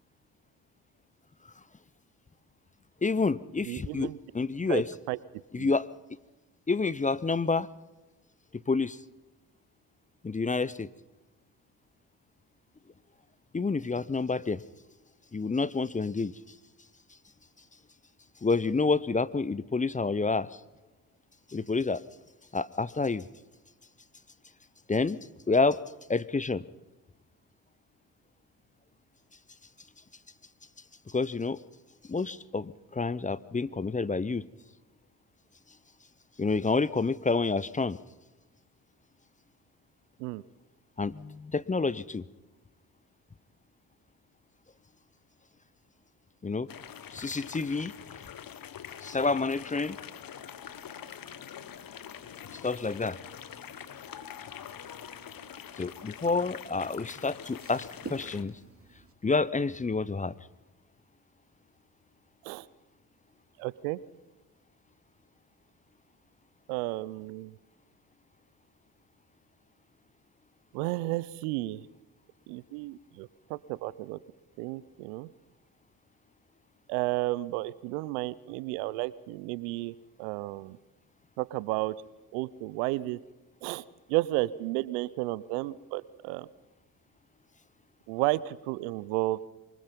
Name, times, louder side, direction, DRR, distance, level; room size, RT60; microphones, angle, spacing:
voice 1, 3.0-4.9 5.5-5.9 6.7-7.7 8.7-9.0 10.2-10.9 13.5-14.6 15.3-16.3 18.4-20.5 21.5-22.0 22.5-23.2 24.9-25.2 25.5-25.8 26.1-26.6 31.1-31.6 32.1-34.4 36.4-38.0 41.0-42.2 46.4-46.7 47.1-47.9 49.0-50.0 52.5-53.2 55.8-58.6 59.2-60.3, left 4 dB, 15° left, 19 dB, 0.7 m, -28 dB
voice 2, 3.6-4.2 4.7-5.2 5.6-5.7 40.2-40.4 62.4-62.7 63.6-64.0 66.7-67.5 70.7-71.9 72.5-74.2 74.6-75.3 76.9-80.8 81.4-82.0 82.3-83.2 83.6-83.8 84.1-86.5 88.1-89.5, right 19 dB, 80° right, 20 dB, 0.7 m, -32 dB
sound 1, 46.7-58.4, left 9 dB, 50° left, 1.2 m, -45 dB
sound 2, 49.3-59.1, right 5 dB, 30° right, 2.6 m, -53 dB
24.0 x 21.0 x 5.3 m, 1.1 s
hypercardioid pair, 45°, 45 cm